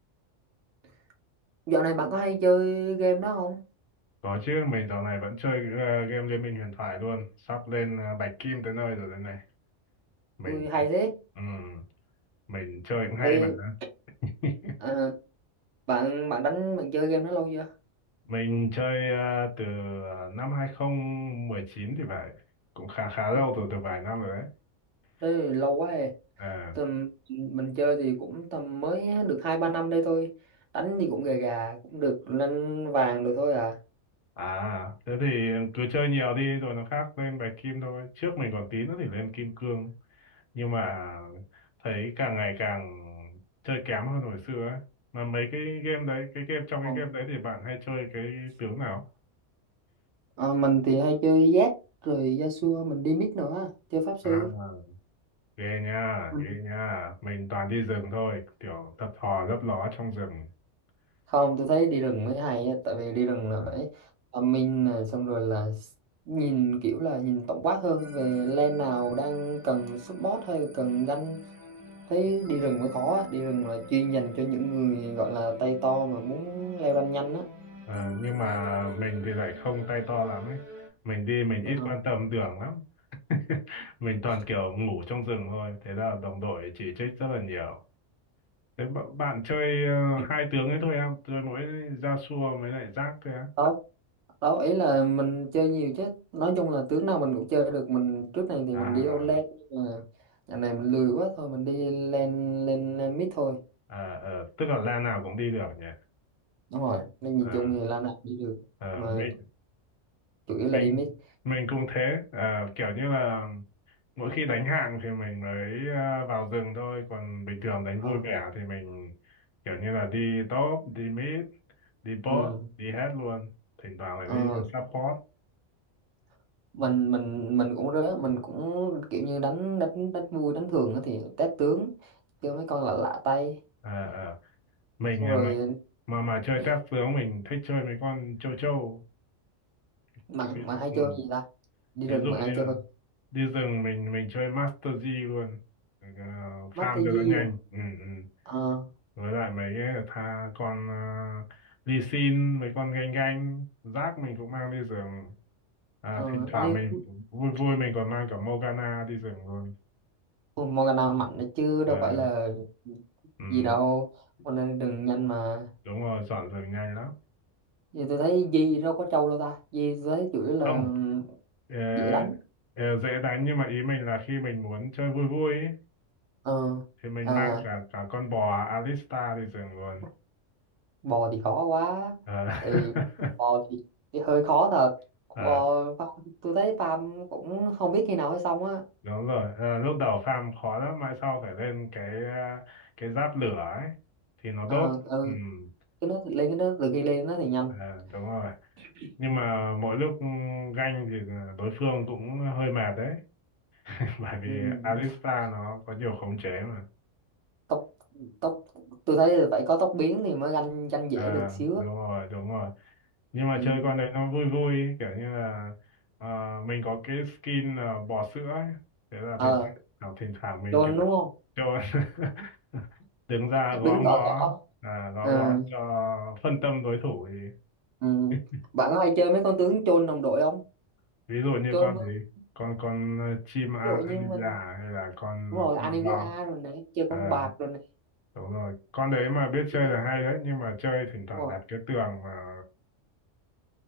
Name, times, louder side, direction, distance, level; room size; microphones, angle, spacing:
voice 1, 1.7-3.6 10.5-11.1 13.2-13.6 14.8-15.2 15.9-17.7 25.2-26.1 26.7-30.3 30.7-33.8 46.8-47.0 50.4-51.7 52.0-54.5 56.3-56.4 61.3-63.9 64.3-65.8 66.3-71.4 72.1-77.5 81.6-81.9 93.6-93.8 94.4-100.0 100.5-103.6 106.7-108.6 109.0-109.3 110.5-111.1 118.0-118.2 122.3-122.6 124.3-124.7 126.7-131.9 132.4-133.6 135.2-135.7 136.6-136.7 140.3-141.4 142.0-142.7 146.8-147.4 148.5-148.9 156.1-157.0 160.6-163.0 163.5-164.1 164.4-165.7 167.9-171.2 171.9-172.4 176.4-176.8 177.2-177.6 181.0-182.2 182.6-182.9 183.4-183.8 184.1-184.9 185.4-186.1 186.4-188.9 194.7-195.3 196.0-197.8 198.8-199.1 204.5-205.0 207.7-207.8 208.1-208.6 209.1-211.8 213.5-213.9 219.4-219.7 220.7-221.3 223.8-224.6 225.2-225.7 228.0-228.4 228.7-230.6 231.7-232.0 233.8-234.6 235.5-237.8 241.3-241.5, right 4 dB, 70° right, 0.9 m, -27 dB
voice 2, 4.2-9.4 10.4-10.8 11.4-11.8 12.5-13.7 14.2-14.7 18.3-22.3 22.8-24.5 26.4-26.8 34.4-39.9 40.2-41.4 41.8-43.4 43.6-44.8 45.1-49.0 54.2-54.8 55.6-60.4 63.6-63.7 77.9-80.6 81.0-82.8 83.3-87.8 88.8-93.5 98.7-99.3 103.9-105.9 107.4-107.7 108.8-109.4 110.7-111.0 111.4-113.6 114.2-119.1 119.7-121.4 122.0-123.5 123.8-125.2 133.8-134.4 135.0-135.5 136.1-139.0 140.4-140.6 140.9-141.1 142.1-142.8 143.3-145.6 146.0-148.3 149.2-155.3 156.0-159.7 161.9-162.2 163.4-163.7 165.8-167.1 170.6-170.9 171.7-172.3 172.8-175.8 177.0-180.0 182.3-183.3 185.4-185.6 189.0-194.0 194.4-194.9 195.2-195.7 197.7-198.5 199.2-203.2 203.8-206.8 211.2-212.7 213.3-215.7 216.2-218.8 219.1-219.6 220.0-220.8 221.6-222.9 223.3-224.5 224.8-227.5 231.3-232.2 232.6-236.3 237.1-237.5 238.4-242.6, left 2 dB, 60° left, 0.6 m, -31 dB
sound 1, 68.0-80.9, left 1 dB, 30° right, 0.8 m, -44 dB
2.3 x 2.0 x 2.6 m
omnidirectional pair, 1.3 m